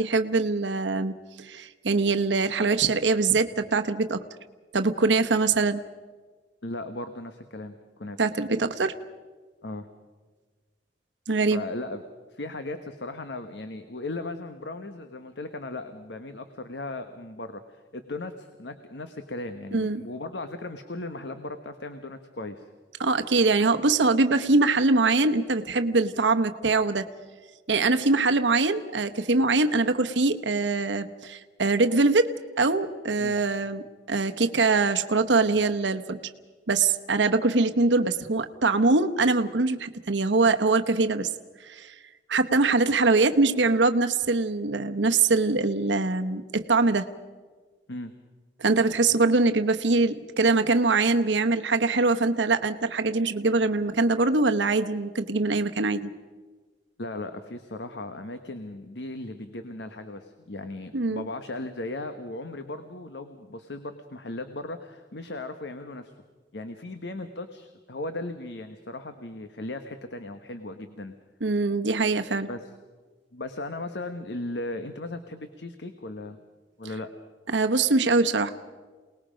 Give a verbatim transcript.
بيحب ال يعني ال- الحلويات الشرقية بالذات بتاعة البيت أكتر. طب الكنافة مثلا؟ لا برضه نفس الكلام، كنافة. بتاعة البيت أكتر. اه. غريب. فلا، في حاجات الصراحة أنا يعني، وإلا مثلا البراونيز زي ما قلت لك، أنا لا بميل أكتر ليها من بره. الدوناتس نك- نفس الكلام يعني، امم. وبرضه على فكرة مش كل المحلات بره بتعرف تعمل دوناتس كويس. اه اكيد، يعني هو بص، هو بيبقى في محل معين انت بتحب الطعم بتاعه ده. يعني انا في محل معين، آه، كافيه معين انا باكل فيه ريد فيلفت او مم. آه، آه، كيكه شوكولاته اللي هي ال- الفudge. بس انا باكل فيه الاتنين دول، بس هو طعمهم انا ما باكلهمش من حته تانية، هو هو الكافيه ده بس. حتى محلات الحلويات مش بيعملوها بنفس ال بنفس ال ال الطعم ده. مم. فانت بتحس برضو ان بيبقى فيه كده مكان معين بيعمل حاجه حلوه، فانت لا، انت الحاجه دي مش بتجيبها غير من المكان ده برضو، ولا عادي ممكن تجيب من اي مكان عادي؟ لا لا، في الصراحة أماكن دي اللي بتجيب منها الحاجة بس، يعني ما امم. بعرفش أقلد زيها. وعمري برضو لو بصيت برضو في محلات بره مش هيعرفوا يعملوا نفسه. يعني في بيعمل تاتش، هو ده اللي بي يعني الصراحة بيخليها في حتة تانية أو حلوة جدا. امم، دي حقيقه فعلا. بس بس أنا مثلا ال... أنت مثلا بتحب التشيز كيك ولا ولا لأ؟ آه بص، مش قوي بصراحه.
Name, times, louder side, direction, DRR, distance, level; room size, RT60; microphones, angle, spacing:
voice 1, 0.0-4.2 4.7-5.8 8.2-8.9 11.3-11.6 19.7-20.0 23.0-27.1 27.7-32.3 32.6-36.2 36.7-41.3 41.6-41.9 42.3-47.1 48.6-56.1 60.9-61.2 71.4-72.5 77.5-78.5, right 3 dB, 85° right, 7 dB, 1.0 m, -23 dB
voice 2, 6.6-8.2 9.6-9.9 11.5-12.0 12.3-22.7 33.2-33.3 47.9-48.1 57.0-66.1 66.5-71.1 72.5-72.7 73.3-76.4 76.8-77.1, left 2 dB, 70° left, 8 dB, 1.2 m, -37 dB
28.0 x 19.5 x 5.1 m, 1.4 s
head